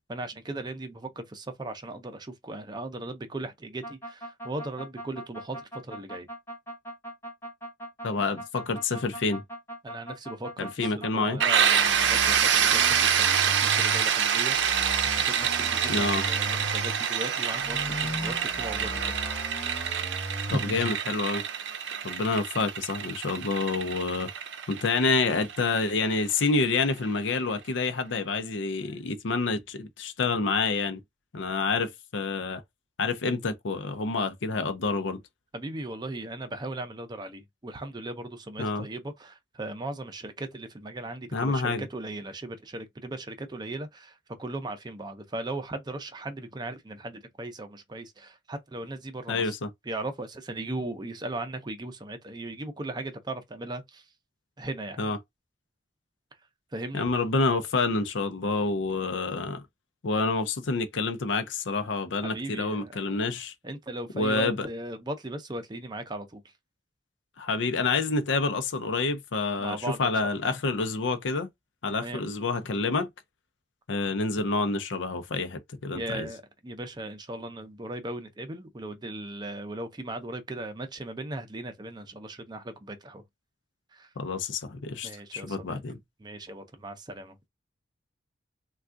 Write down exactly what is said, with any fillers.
فانا عشان كده الايام دي بفكر في السفر عشان اقدر اشوف كو- اقدر البي كل احتياجاتي واقدر البي كل طموحاتي الفتره اللي جايه. طب بتفكر تسافر فين؟ انا عن نفسي بفكر هل في في الس- مكان معين؟ اه يعني بفكر الفتره اللي جايه اسافر مصر لدوله خليجيه، اه اشوف نفسي في الجزيره اللي انا شغال فيه دلوقتي وعندي وقت كتير وقت في موضوع السفر. طب جامد، حلو أوي. ربنا يوفقك يا صاحبي إن شاء الله. و... وأنت يعني أنت يعني سينيور يعني في المجال، وأكيد أي حد هيبقى عايز ي- يتمنى يتش- تشتغل معاه يعني. أنا عارف آه، عارف قيمتك، وهم أكيد هيقدروا برضه. حبيبي والله انا بحاول اعمل اللي اقدر عليه، والحمد لله برضو سمعتي اه، طيبه. فمعظم الشركات اللي في المجال عندي بتبقى أهم حاجة. شركات قليله، شبه شركة بتبقى شركات قليله، فكلهم عارفين بعض. فلو حد رشح حد بيكون عارف ان الحد ده كويس او مش كويس. حتى لو الناس دي بره أيوة مصر صح. بيعرفوا اساسا يجيبوا يسالوا عنك ويجيبوا سمعت يجيبوا كل حاجه انت بتعرف تعملها هنا يعني. اه يا فاهمني. عم، ربنا يوفقنا ان شاء الله. و... وانا مبسوط اني اتكلمت معاك الصراحة، بقالنا كتير قوي ما حبيبي اتكلمناش. انت لو في اي وحبيبي، وقت اربط لي بس وهتلاقيني معاك على طول. انا عايز نتقابل اصلا قريب، مع فشوف بعض ان شاء على الله. الاخر الاسبوع كده. على اخر تمام. الاسبوع هكلمك. آه، ننزل نقعد نشرب قهوة في اي حتة كده انت يا عايز. يا باشا ان شاء الله إن قريب قوي نتقابل، ولو الدل... ولو في ميعاد قريب كده ماتش ما بيننا هتلاقينا اتقابلنا ان شاء الله، شربنا احلى كوبايه قهوه. خلاص يا صاحبي، قشطة، ماشي يا اشوفك صديقي. بعدين. ماشي يا بطل، مع السلامه.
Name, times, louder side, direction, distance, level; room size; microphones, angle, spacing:
voice 1, 0.1-5.6 5.8-6.3 9.8-19.0 20.5-20.8 35.5-44.1 44.4-49.5 49.9-54.0 54.6-55.2 56.7-57.1 62.2-63.0 63.6-66.4 69.6-70.6 71.9-72.3 75.9-83.2 83.9-84.1 85.0-85.8 86.2-87.4, right 2 dB, 25° right, 0.5 m, -37 dB
sound 1, 3.8-11.5 11.8-14.0 14.5-17.0 17.5-20.9, equal, 15° left, 0.8 m, -38 dB
voice 2, 8.0-9.4 10.6-11.4 15.9-16.2 20.5-21.4 22.0-24.3 24.7-31.0 31.3-32.6 33.0-35.2 38.6-38.9 41.3-41.9 49.3-49.7 55.0-55.2 56.9-59.6 60.0-63.5 64.1-64.7 67.4-71.5 71.8-73.1 73.9-76.3 84.2-86.0, left 3 dB, 75° left, 0.6 m, -28 dB
sound 2, 11.4-27.0, right 8 dB, 70° right, 0.6 m, -26 dB
3.5 x 2.3 x 2.5 m
head